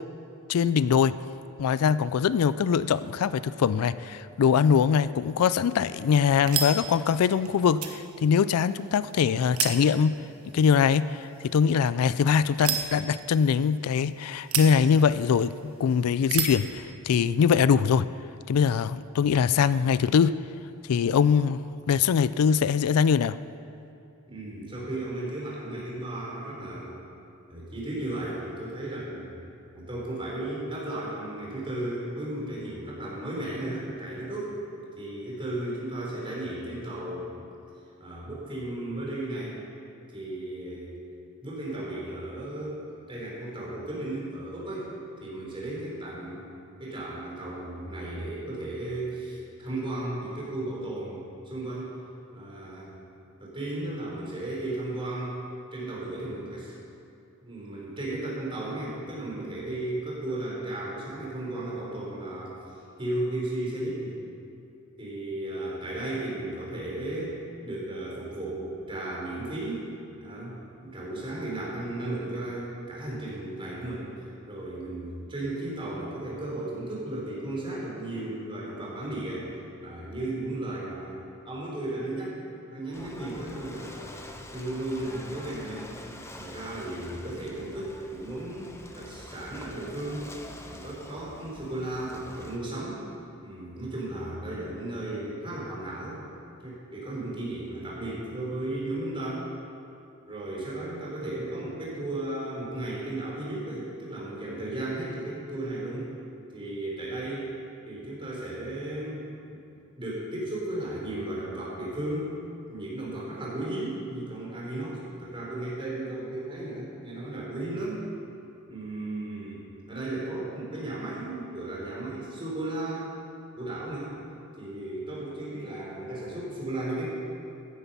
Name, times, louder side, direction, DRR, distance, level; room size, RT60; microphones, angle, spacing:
voice 1, 0.5-1.2 1.6-10.2 10.5-15.5 15.8-18.1 18.5-20.4 20.9-21.6 21.9-23.4, left 7 dB, 80° left, 16 dB, 0.4 m, -22 dB
sound 1, 5.4-16.7, right 7 dB, 75° right, 1.1 m, -36 dB
voice 2, 24.3-27.0 27.5-29.4 29.7-34.6 35.0-37.5 38.0-39.6 40.1-40.9 41.4-42.8 43.1-44.9 45.2-46.5 46.8-52.0 52.3-52.9 53.4-55.4 55.7-56.7 57.4-62.6 63.0-64.2 65.0-67.4 67.6-69.8 70.2-79.5 79.8-81.2 81.5-84.2 84.5-85.9 86.3-90.3 90.7-93.0 93.4-96.2 96.6-99.5 100.3-106.1 106.5-107.5 107.9-109.2 109.5-109.6 110.0-112.3 112.7-118.0 118.7-123.1 123.5-124.1 124.6-127.1, right 1 dB, 25° right, -5 dB, 3.9 m, -35 dB
Ocean / Boat Water vehicle, 82.9-92.6, left 1 dB, 10° left, 0.8 m, -46 dB
15.0 x 10.0 x 5.5 m, 2.7 s
head